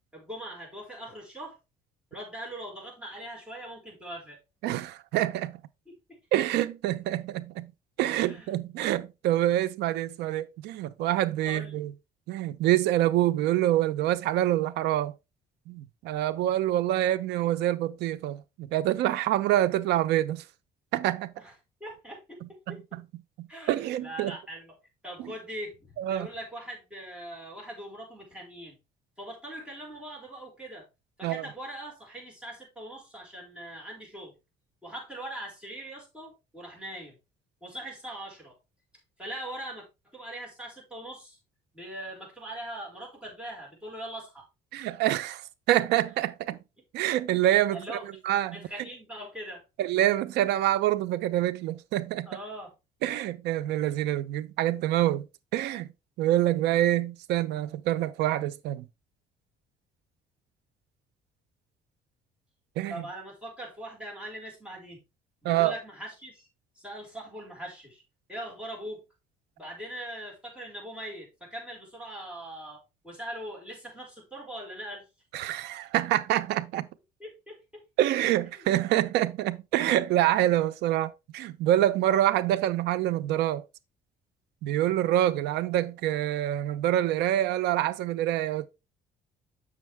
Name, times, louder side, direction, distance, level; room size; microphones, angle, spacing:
voice 1, 0.1-1.6 2.1-4.4 5.9-6.2 8.1-8.5 11.5-11.8 21.4-21.5 21.8-23.0 23.5-24.8 25.0-28.8 29.2-30.9 31.2-34.3 34.8-37.2 37.6-38.6 39.2-39.9 40.1-41.4 41.7-44.5 47.7-48.1 48.5-49.6 50.0-50.2 52.3-52.7 62.9-65.0 65.4-66.5 66.8-68.0 68.3-69.0 69.6-75.0 77.2-77.8 78.6-78.7, right 1 dB, 5° right, 4.9 m, -41 dB
voice 2, 4.6-5.6 6.3-7.7 8.0-11.9 12.3-15.1 15.7-20.4 20.9-21.3 22.4-23.0 23.4-24.4 25.2-25.3 26.0-26.3 31.2-31.5 44.7-46.6 46.9-48.0 48.2-48.6 49.8-52.3 53.0-55.3 55.5-55.9 56.2-58.9 62.8-63.0 65.4-65.7 75.3-76.9 78.0-83.6 84.6-88.7, right 13 dB, 85° right, 0.7 m, -26 dB
7.5 x 6.5 x 3.4 m
cardioid pair, 110°, 17 cm